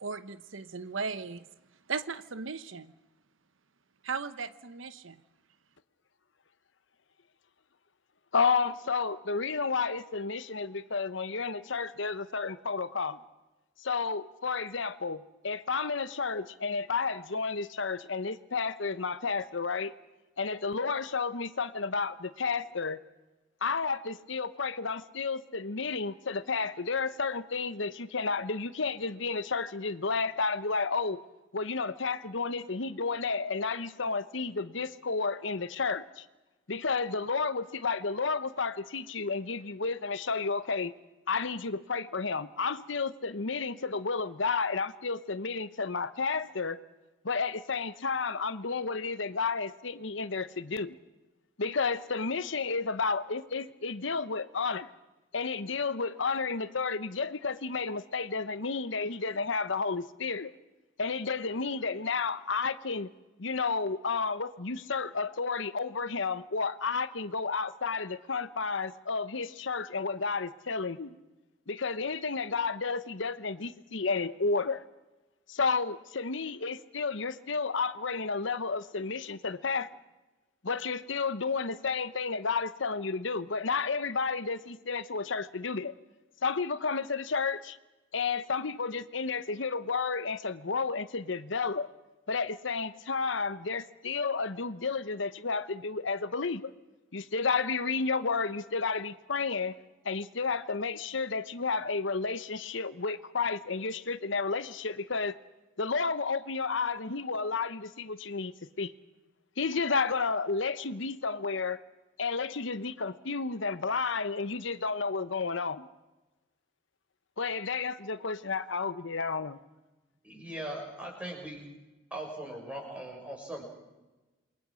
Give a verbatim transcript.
ordinances and ways. That's not submission. How is that submission? Um, so the reason why it's submission is because when you're in the church, there's a certain protocol. So, for example, if I'm in a church and if I have joined this church and this pastor is my pastor, right? And if the Lord shows me something about the pastor, I have to still pray because I'm still submitting to the pastor. There are certain things that you cannot do. You can't just be in the church and just blast out and be like, oh, well, you know, the pastor doing this and he doing that. And now you're sowing seeds of discord in the church. Because the Lord will see, like the Lord will start to teach you and give you wisdom and show you, okay, I need you to pray for him. I'm still submitting to the will of God and I'm still submitting to my pastor. But at the same time, I'm doing what it is that God has sent me in there to do. Because submission is about, it's, it's, it deals with honor. And it deals with honoring the authority. Just because he made a mistake doesn't mean that he doesn't have the Holy Spirit. And it doesn't mean that now I can, you know, um, what's usurp authority over him, or I can go outside of the confines of his church and what God is telling me. Because anything that God does, he does it in decency and in order. So to me, it's still, you're still operating a level of submission to the pastor, but you're still doing the same thing that God is telling you to do. But not everybody does he send into a church to do that. Some people come into the church and some people are just in there to hear the word and to grow and to develop. But at the same time, there's still a due diligence that you have to do as a believer. You still got to be reading your word. You still got to be praying. And you still have to make sure that you have a relationship with Christ and you're strengthening that relationship, because the Lord will open your eyes and he will allow you to see what you need to see. He's just not going to let you be somewhere and let you just be confused and blind and you just don't know what's going on. But if that answers your question, I, I hope you did. I don't know. Yeah, I think we off on, a wrong, on, on some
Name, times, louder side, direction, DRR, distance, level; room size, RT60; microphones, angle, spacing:
voice 1, 0.0-1.4 1.9-2.9 4.0-5.2, right 5 dB, 85° right, 14 dB, 1.0 m, -36 dB
voice 2, 8.3-13.2 13.8-19.9 20.4-23.0 23.6-31.2 31.5-36.3 36.7-40.9 41.3-46.8 47.2-51.0 51.6-54.9 55.3-60.5 61.0-63.1 63.4-71.2 71.7-74.8 75.5-79.9 80.6-85.9 86.4-87.8 88.1-91.9 92.3-96.7 97.1-99.8 100.0-105.3 105.8-108.9 109.6-111.8 112.2-115.9 117.4-119.6, left 4 dB, 75° left, 13 dB, 1.0 m, -31 dB
voice 3, 120.2-121.6 122.1-123.6, right 1 dB, 5° right, 1 dB, 6.6 m, -40 dB
28.0 x 22.5 x 6.4 m, 1.1 s
head